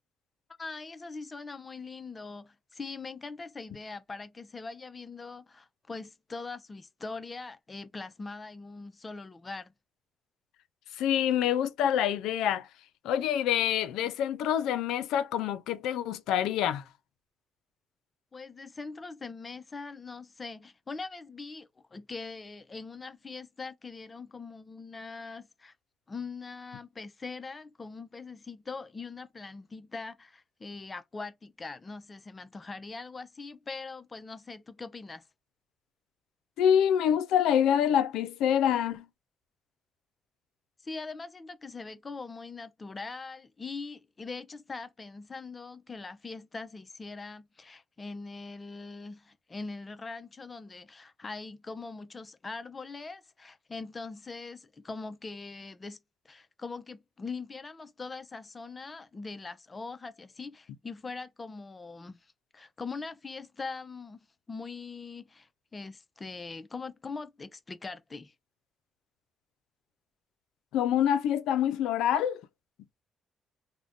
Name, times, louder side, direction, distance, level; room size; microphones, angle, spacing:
voice 1, 0.6-9.7 18.3-25.7 26.1-35.2 40.8-56.0 56.2-62.3 62.5-68.3, left 4 dB, 30° left, 0.5 m, -42 dB
voice 2, 11.0-12.7 13.0-16.8 36.6-39.0 70.7-72.4, left 9 dB, 90° left, 0.4 m, -26 dB
2.5 x 2.1 x 3.4 m
cardioid pair, 90°, 0 cm